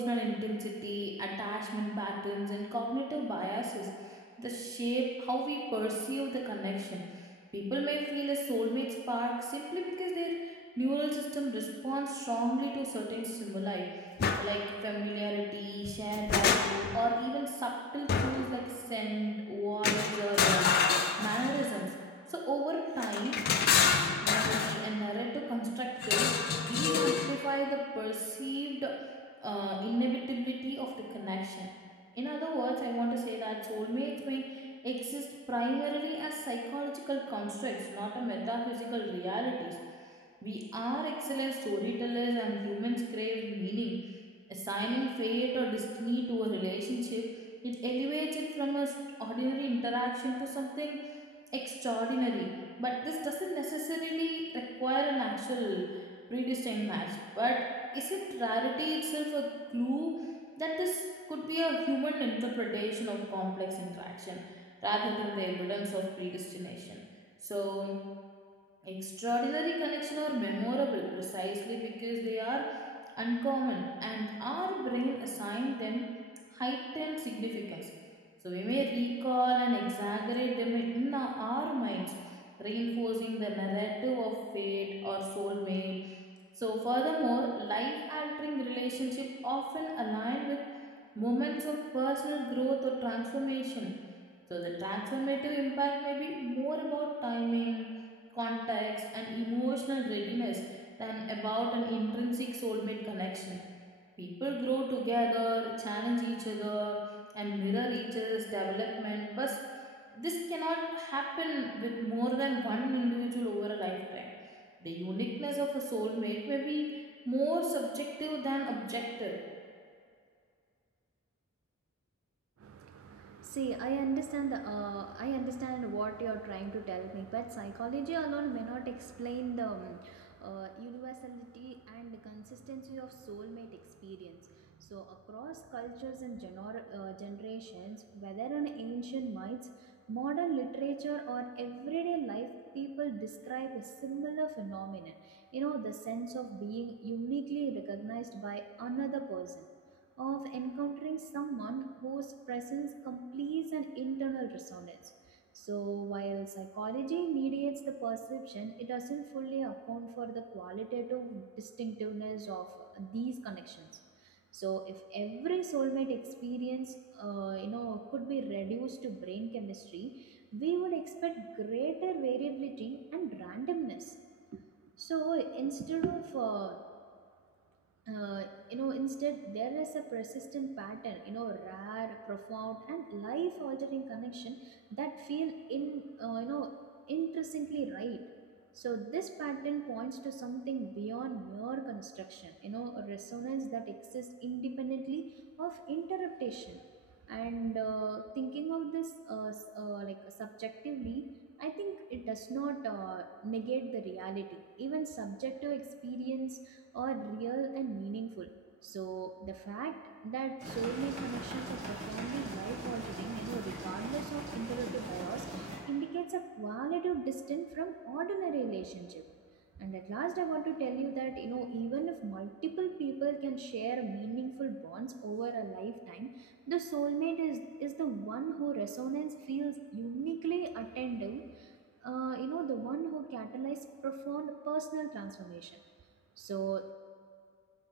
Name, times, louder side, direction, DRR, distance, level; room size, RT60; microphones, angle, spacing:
voice 1, 0.0-14.1 14.3-20.9 21.2-21.9 22.3-23.4 24.2-26.3 26.7-28.9 29.4-31.7 32.1-39.8 40.4-43.9 44.5-47.3 47.6-51.0 51.5-52.5 52.8-57.7 57.9-60.3 60.6-61.0 61.3-67.0 67.5-68.0 68.8-72.8 73.2-76.0 76.5-77.9 78.4-86.1 86.6-90.6 91.2-93.9 94.5-97.9 98.3-103.6 104.2-107.0 107.3-109.6 110.2-114.3 114.8-119.4, right 1 dB, 15° right, -1 dB, 0.7 m, -34 dB
metal pan crashes, 14.2-14.4 15.9-17.0 18.1-18.5 19.8-21.7 23.0-24.8 26.0-27.4, left 6 dB, 50° left, 0.4 m, -28 dB
voice 2, 122.6-149.6 150.2-155.0 155.5-163.9 164.5-174.1 174.5-174.6 175.0-176.8 178.1-186.7 187.1-188.2 188.8-195.3 195.6-196.8 197.3-201.3 201.6-208.5 208.8-219.2 219.8-231.7 232.0-235.8 236.4-236.9, right 6 dB, 80° right, 10 dB, 0.3 m, -37 dB
sound 1, 210.6-215.8, right 1 dB, 35° right, 1.1 m, -41 dB
6.4 x 3.9 x 5.9 m, 2.2 s
head